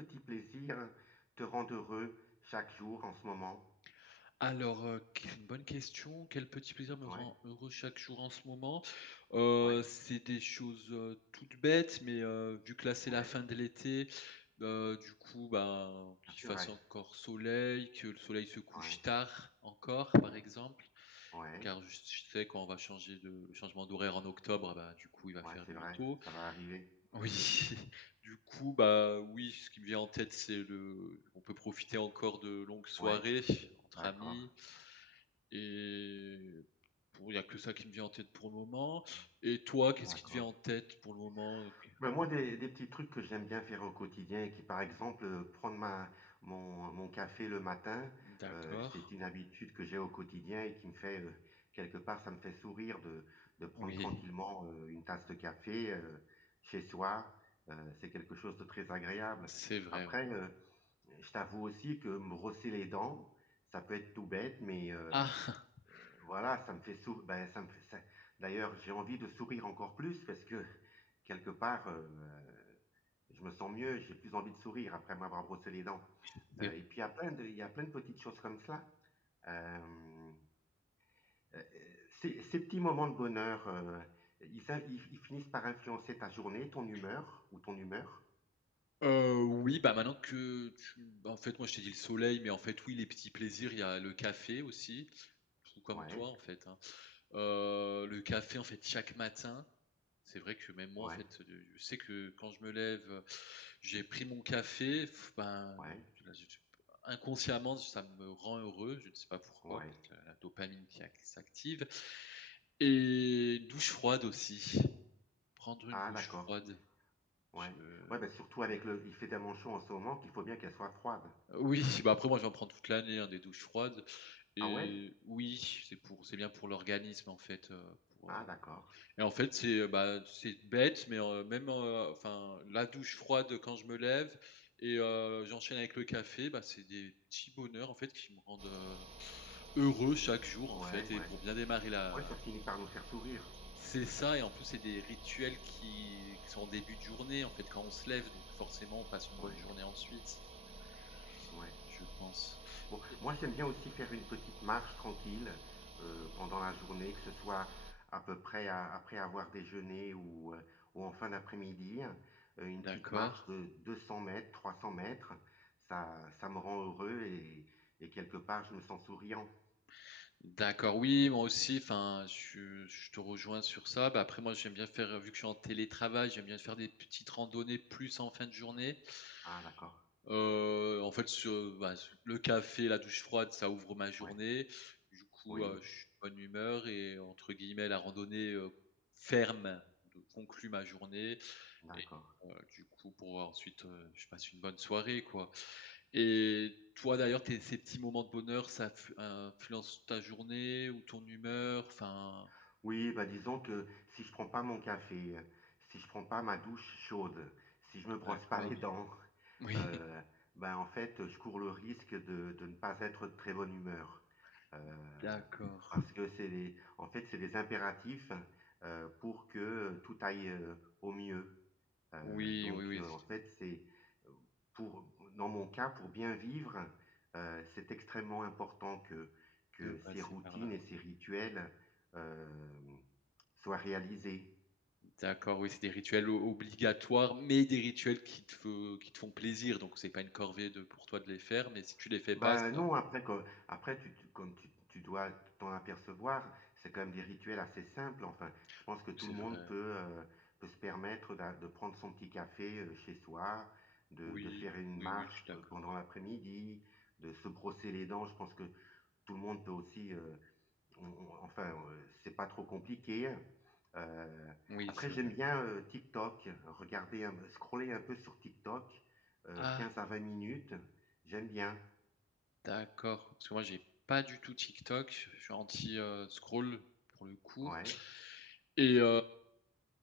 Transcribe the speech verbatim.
petits plaisirs te rendent heureux chaque jour en ce moment? Alors, heu, q une bonne question. Quel petit plaisir me Ouais, rend heureux chaque jour en ce moment? Heu, ouais, c'est des choses, heu, toutes bêtes, mais, heu, vu que là, c'est la ouais, fin de l'été, heu, du coup, ben, ah, qu'il c'est fasse vrai. encore soleil, que le soleil se couche Ouais, tard encore, par exemple. ouais, Car je je sais quand on va changer de le changement d'horaire en octobre, bah, du coup, il va ouais, faire c'est nuit vrai, tôt. ça va arriver. Oui, du coup, bah, oui, ce qui me vient en tête, c'est le on peut profiter encore de longues Ouais, soirées entre d'accord. amis et bon, il y a que ça qui me vient en tête pour le moment. Et toi, qu'est-ce qui te vient D'accord. en tête pour le moment? OK. Ben, moi, des des petits trucs que j'aime bien faire au quotidien et qui, par exemple, heu, prendre ma mon mon café le matin, heu, D'accord. c'est une habitude que j'ai au quotidien et qui me fait, heu, quelque part, ça me fait sourire de de prendre Oui, tranquillement, heu, une tasse de café, heu, chez soi, heu, c'est quelque chose de très agréable. c'est vrai, oui. Après, heu, je t'avoue aussi que me brosser les dents, ça peut être tout bête, mais heu Ah! voilà, ça me fait sou ben, ça me fait ça d'ailleurs, j'ai envie de sourire encore plus parce que quelque part, heu, je me sens mieux, j'ai plus envie de sourire après m'avoir brossé les dents. C'est Heu et puis il y a plein de il y a plein de petites choses comme cela. Hem, heu ces ces petits moments de bonheur, heu, ils in ils ils finissent par influencer ta journée, ton humeur ou ton humeur? Heu, oui, bah, maintenant que tu bah, en fait, moi, je t'ai dit le soleil, mais en fait, oui, les petits plaisirs, il y a le café aussi, tout comme Ouais, toi, en fait, hein. Heu, le café, en fait, chaque matin, c'est vrai que même moi, en ouais, fait, heu, je sais que quand je me lève, heu, j'ai pris mon café, f ben, ouais, là, je inconsciemment, ça me rend heureux, je ne sais pas pourquoi, ouais. peut-être la la dopamine qui ac s'active et une douche froide aussi, prendre une Ah douche d'accord, froide, ouais. je Ouais, bah, surtout avec le il fait tellement chaud en ce moment qu'il faut bien qu'elle soit froide. oui, bah, après moi j'en prends toute l'année, hein, des douches froides Ah ouais? et oui, c'est pour c'est bien pour l'organisme en fait, heu, pour, Ah heu d'accord. et en fait c'est, heu, bah, c'est bête mais, heu, même, heu, enfin la douche froide quand je me lève et heu, j'enchaîne avec le café, bah, c'est des petits bonheurs en fait qui me rendent, heu, heureux chaque jour en Ouais, fait et ouais. pour bien démarrer Ouais, ça la finit par nous faire sourire. c'est ça et en plus c'est des rituels qui qui sont en début de journée en fait quand on se lève donc forcément on passe une bonne Ouais, journée ensuite, ouais. je pense. Bon, moi j'aime bien aussi faire une petite marche tranquille, heu, pendant la journée, que ce soit à peu près a après avoir déjeuné ou, heu, ou en fin d'après-midi. Heu, une petite D'accord. marche de deux cents m, trois cents m, ça ça me rend heureux et et quelque part je me sens souriant. D'accord, oui, moi aussi, enfin, je je te rejoins sur ça. Bah, après moi, j'aime bien faire, vu que je suis en télétravail, j'aime bien faire des petites randonnées plus en fin de journée. Ah d'accord. Heu, en fait, ce bah, ce le café, la douche froide, ça ouvre ma Ouais. journée. Du coup, heu, Oui. je suis de bonne humeur et entre guillemets, «la randonnée, heu, ferme, de conclut ma journée» et D'accord. heu, du coup, pour ensuite, heu, je passe une bonne soirée, quoi. Et toi d'ailleurs, tes ces petits moments de bonheur, ça f influence ta journée ou ton humeur? Enfin Oui, bah, disons que si je prends pas mon café, heu, si je prends pas ma douche chaude, si je me brosse pas d'accord. les dents, Oui, heu, ben, en fait, je cours le risque de de ne pas être de très bonne humeur. Heu, d'accord. Parce que c'est des en fait, c'est des impératifs, heu, pour que tout aille, heu, au mieux. Heu, Oui, oui, donc oui. heu, en fait, c'est, heu, pour dans mon cas, pour bien vivre, heu, c'est extrêmement important que De que ces passer par routines là. et ces rituels, hem, soient réalisés. D'accord, oui, c'est des rituels o obligatoires, mais des rituels qui te fe qui te font plaisir, donc c'est pas une corvée de pour toi de les faire, mais si tu les fais pas, Ben, ça non, après que après tu tu comme tu tu dois t'en apercevoir, c'est quand même des rituels assez simples. Enfin, je pense que tout le c'est monde vrai. peut, heu, peut se permettre d'a de prendre son petit café, heu, chez soi, de de Oui, faire une oui, oui, je suis marche, heu, d'accord. pendant l'après-midi, de se brosser les dents. Je pense que tout le monde peut aussi, heu, on on enfin, heu, c'est pas trop compliqué. Heu, Oui, Après c'est j'aime vrai. bien, heu, TikTok, regarder un scroller un peu sur TikTok, heu, Ah! quinze à vingt minutes, j'aime bien. D'accord, parce que moi j'ai pas du tout TikTok, je suis anti, heu, scroll pour le coup Ouais. et heu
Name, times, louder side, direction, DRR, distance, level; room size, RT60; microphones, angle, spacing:
voice 1, 0.0-2.2 2.4-3.6 7.0-7.3 9.6-9.7 13.1-13.4 16.3-16.7 18.7-18.9 21.3-21.7 25.4-26.9 33.0-33.2 34.0-34.3 34.7-34.8 40.1-40.4 41.3-57.3 57.7-60.5 61.1-63.2 63.7-65.3 65.9-72.8 73.3-78.9 79.4-80.4 81.5-88.2 95.9-96.2 101.0-101.2 105.8-106.0 109.6-110.0 115.9-116.5 117.5-121.3 124.6-125.0 128.3-128.9 140.8-141.3 142.1-143.5 149.4-149.6 151.5-151.7 152.9-169.5 179.4-180.0 184.2-184.3 185.5-185.8 191.8-192.3 202.5-210.2 210.5-215.4 215.9-221.5 222.1-224.4 224.7-231.7 232.1-233.0 233.6-234.5 242.3-259.0 259.3-260.5 260.9-269.0 269.4-270.9 271.2-271.8 277.6-277.9, left 1 dB, 10° left, 5 dB, 1.1 m, -45 dB
voice 2, 4.0-26.6 27.1-31.2 31.5-35.2 35.5-36.6 37.1-41.9 48.4-49.1 53.8-54.2 59.5-60.1 65.1-66.2 76.6-76.7 86.9-87.0 89.0-95.3 95.6-99.6 100.3-101.2 101.5-105.9 106.2-106.5 107.0-109.8 110.3-114.9 115.6-116.8 117.6-118.0 121.5-128.0 128.2-128.4 128.9-142.4 143.8-150.4 151.0-151.5 151.9-152.9 162.8-163.4 169.9-179.8 180.3-188.7 189.2-189.8 190.3-192.0 192.4-192.8 193.2-202.5 208.3-208.7 209.6-210.0 214.5-214.6 215.2-216.0 222.2-223.2 229.8-230.7 235.2-242.8 248.7-248.8 249.2-249.7 254.3-254.7 254.9-255.8 264.7-265.2 269.6-269.9 272.6-273.8 274.1-276.8 277.2-279.2, left 5 dB, 55° left, 13 dB, 0.4 m, -39 dB
sound 1, 138.6-157.9, right 1 dB, 30° right, 1.0 m, -52 dB
26.0 x 12.5 x 2.6 m, 0.74 s
head